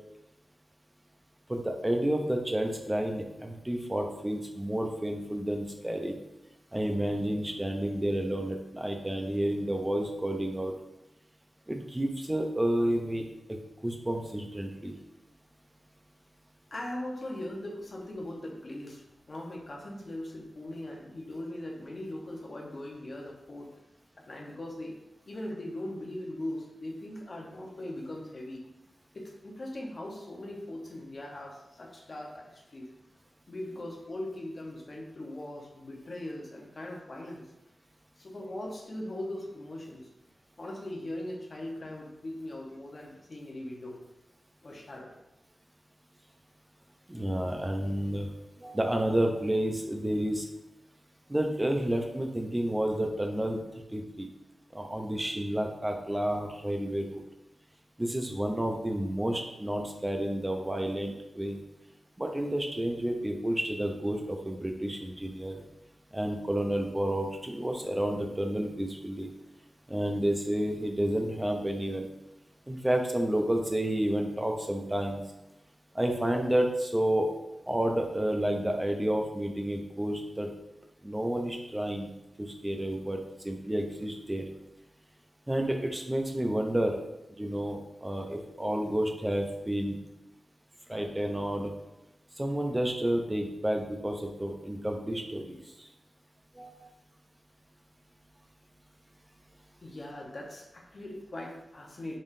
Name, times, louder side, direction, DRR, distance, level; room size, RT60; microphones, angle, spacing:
voice 1, 1.5-6.2 6.7-10.7 11.7-13.2 13.5-14.9 47.1-48.3 48.6-50.5 51.3-53.6 53.9-54.3 54.7-57.2 58.0-61.6 62.2-65.6 66.1-69.3 69.9-72.1 72.7-75.2 75.9-77.3 77.7-80.5 81.0-82.1 82.4-84.4 85.5-87.0 87.4-90.0 90.9-91.7 92.4-95.9 96.6-96.9, right 1 dB, 15° right, 3 dB, 0.7 m, -30 dB
voice 2, 16.7-19.0 19.3-23.7 24.3-25.0 25.3-28.6 29.1-32.9 33.5-37.5 38.2-40.1 40.6-44.0 44.6-45.1 99.8-102.2, left 1 dB, 50° left, -2 dB, 1.0 m, -40 dB
5.3 x 3.6 x 2.7 m, 0.91 s
wide cardioid pair, 75°, 0 cm